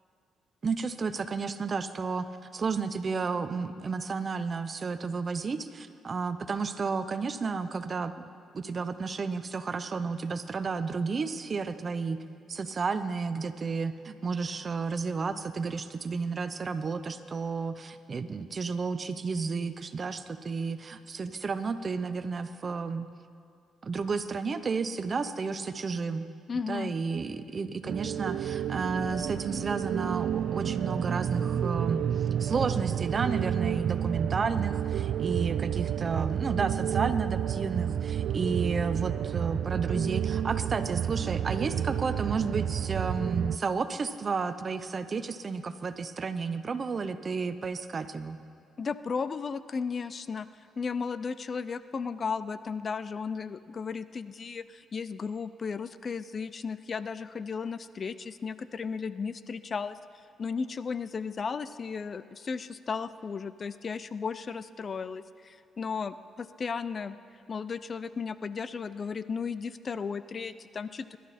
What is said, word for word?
Ну, чувствуется, конечно, да, что сложно тебе м, эмоционально все это вывозить, а, потому что, конечно, когда у тебя в отношениях все хорошо, но у тебя страдают другие сферы твои, социальные, где ты можешь э, развиваться, ты говоришь, что тебе не нравится работа, что э, тяжело учить язык, ш- да, что ты все, все равно ты, наверное, в в другой стране ты всегда остаешься чужим, да, и, Мгм. и, и, конечно, э, с этим связано о- очень много разных э, сложностей, да, наверное, и документальных, и каких-то, ну да, социально адаптивных, и вот э, про друзей. А, кстати, слушай, а есть какое-то, может быть, эм, сообщество твоих соотечественников в этой стране? Не пробовала ли ты поискать его? Да, пробовала, конечно. Мне молодой человек помогал в этом даже. Он э, говорит: иди, есть группы русскоязычных. Я даже ходила на встречи с некоторыми людьми, встречалась, но ничего не завязалось, и все еще стало хуже. То есть я еще больше расстроилась. Но постоянно молодой человек меня поддерживает, говорит: ну иди второй, третий, там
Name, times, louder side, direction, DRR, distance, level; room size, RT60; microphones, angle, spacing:
voice 1, 0.6-8.1 8.5-12.2 12.5-23.1 23.8-26.3 26.7-32.0 32.4-48.4, right 4 dB, 40° right, 11 dB, 0.8 m, -32 dB
voice 2, 26.5-26.9 48.8-50.5 50.8-60.0 60.4-67.2 67.5-71.2, left 5 dB, 40° left, 14 dB, 0.5 m, -35 dB
sound 1, 27.8-43.6, right 9 dB, 70° right, 0.4 m, -30 dB
25.5 x 12.0 x 4.3 m, 2.4 s
cardioid pair, 90°, 0 cm